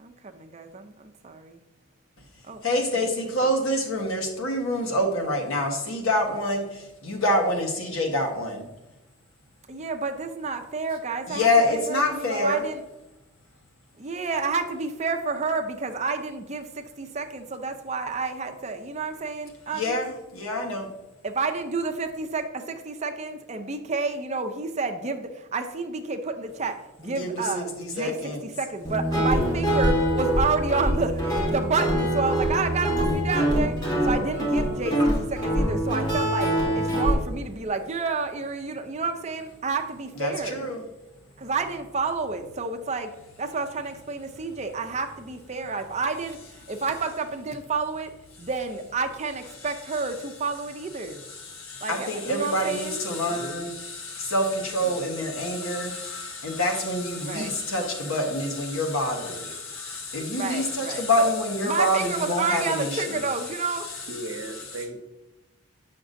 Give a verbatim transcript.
I'm coming, guys. I'm, I'm sorry. Oh. Hey, Stacy, close this room. There's three rooms open right now. C got one, you got one, and C J got one. Yeah, but this is not fair, guys. I yeah, it's not fair. I didn't, yeah, I have to be fair for her because I didn't give sixty seconds, so that's why I had to, you know what I'm saying? Um, yeah, yeah, I know. If I didn't do the fifty sec, uh, sixty seconds, and B K, you know, he said give. The, I seen B K put in the chat give, give the uh, sixty seconds. sixty seconds, but my finger was already on the the button, so I was like, ah, I gotta put me down there. So I didn't give Jay sixty seconds either. So I felt like it's wrong for me to be like, yeah, Erie, you know, you know what I'm saying? I have to be fair. That's true. Because I didn't follow it, so it's like that's what I was trying to explain to C J. I have to be fair. If I didn't, if I fucked up and didn't follow it, then I can't expect her to follow it either. Like, I think everybody needs to learn self-control in their anger, and that's when you right. least touch the button is when you're bothered. If you right, least touch right. the button when you're My bothered, you won't have an issue. My finger was already on the trigger though, you know? Yeah, they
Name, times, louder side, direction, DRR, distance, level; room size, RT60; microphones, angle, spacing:
voice 1, 0.0-1.6 2.5-3.1 3.4-3.5 9.7-12.8 14.0-20.0 21.2-33.7 34.0-40.6 41.4-43.1 43.4-46.4 46.7-48.1 48.4-51.2 51.8-53.0 57.2-57.5 60.3-61.1 61.6-63.9, right 4 dB, 35° right, 6 dB, 0.5 m, -30 dB
voice 2, 2.6-3.1 3.3-8.6 11.3-12.6 19.7-20.9 27.2-28.4 40.2-40.8 51.3-63.2, left 1 dB, 85° left, 2 dB, 1.3 m, -26 dB
Guitar, 28.8-37.1, equal, 20° left, 1.6 m, -24 dB
voice 3, 53.3-53.7 54.8-54.9 64.1-65.0, right 2 dB, 85° right, 6 dB, 0.7 m, -37 dB
7.5 x 5.9 x 2.6 m, 0.99 s
head